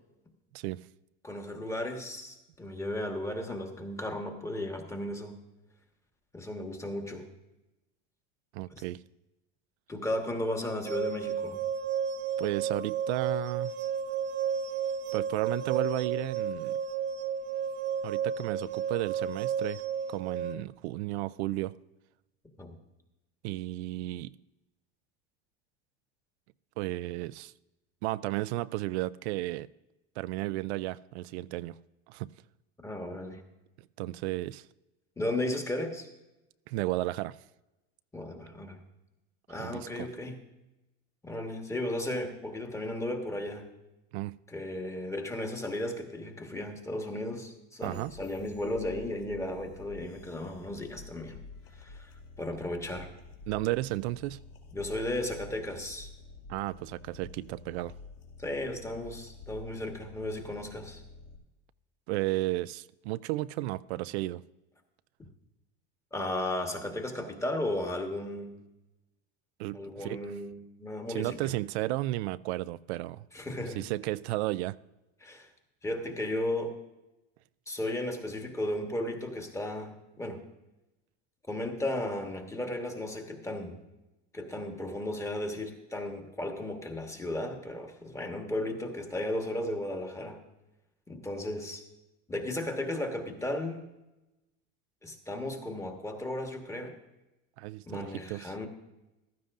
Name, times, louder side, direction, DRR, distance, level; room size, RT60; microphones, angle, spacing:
voice 1, 1.2-5.3 6.3-7.3 8.7-8.8 9.9-11.6 22.6-22.7 32.8-33.4 35.2-36.1 38.1-38.8 39.5-40.3 41.2-43.7 44.5-51.4 51.8-52.1 52.4-53.1 54.7-56.1 58.4-61.0 66.1-68.6 69.7-71.5 73.3-73.8 75.2-75.5 75.8-76.8 77.7-80.5 81.5-83.8 84.3-90.4 91.1-91.8 92.3-93.8 95.0-96.9 97.9-98.7, left 1 dB, 10° left, 4 dB, 1.3 m, -35 dB
voice 2, 8.5-9.0 12.4-13.7 15.1-16.8 18.0-19.8 20.1-21.7 23.4-24.3 26.8-27.5 28.0-29.7 30.2-31.8 32.1-32.3 34.0-34.7 36.7-37.4 39.6-40.1 44.1-44.4 47.8-48.1 53.5-54.4 56.5-57.9 62.1-64.4 69.6-70.3 71.1-73.2 73.7-74.8 97.6-98.5, right 17 dB, 80° right, 15 dB, 0.5 m, -33 dB
sound 1, 10.9-20.5, right 7 dB, 35° right, 0.6 m, -32 dB
sound 2, 47.8-61.3, left 4 dB, 55° left, 2.8 m, -49 dB
15.0 x 13.0 x 2.5 m, 0.96 s
supercardioid pair, 140°, 32 cm